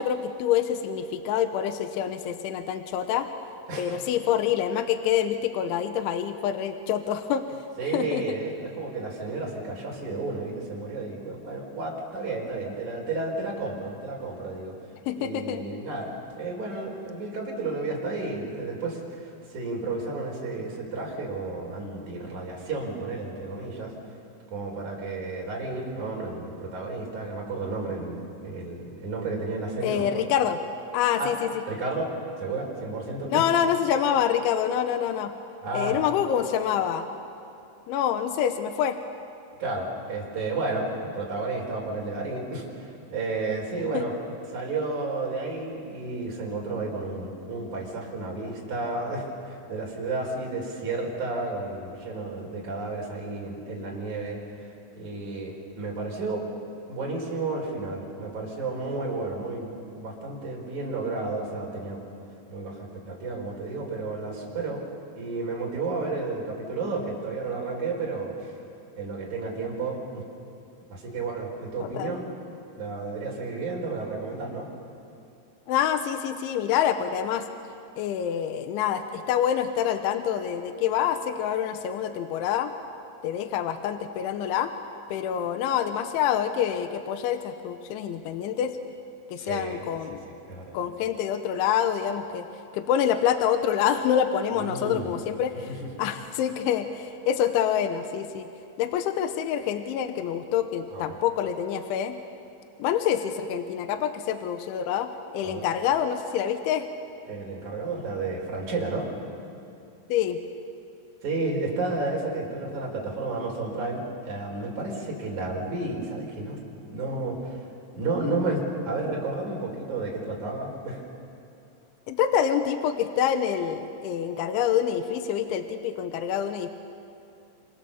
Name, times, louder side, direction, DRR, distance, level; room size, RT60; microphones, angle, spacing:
voice 1, 0.0-3.3 3.8-7.4 7.9-8.4 15.1-15.6 29.8-30.6 30.9-31.6 33.3-35.3 35.7-37.1 37.9-39.0 43.9-44.1 71.8-72.1 75.7-77.5 78.0-82.7 83.2-84.7 85.1-88.7 89.3-90.2 90.7-92.5 92.7-95.7 96.0-98.5 98.8-102.2 102.8-106.9 110.1-110.4 122.1-126.7, left 9 dB, 75° left, 7 dB, 3.2 m, -26 dB
voice 2, 7.8-14.7 15.2-23.9 24.5-30.2 31.2-31.3 31.7-33.5 35.6-36.0 39.6-44.1 44.5-54.4 54.9-56.4 56.9-62.0 62.5-64.8 65.1-68.6 68.9-70.2 70.9-72.3 72.8-74.7 89.4-89.8 90.1-90.8 94.6-95.1 95.7-95.9 100.9-101.2 105.4-105.7 107.2-109.1 111.2-116.6 116.9-117.7 117.9-121.0, right 3 dB, 40° right, -2 dB, 5.8 m, -32 dB
28.5 x 27.0 x 7.3 m, 2.8 s
omnidirectional pair, 5.9 m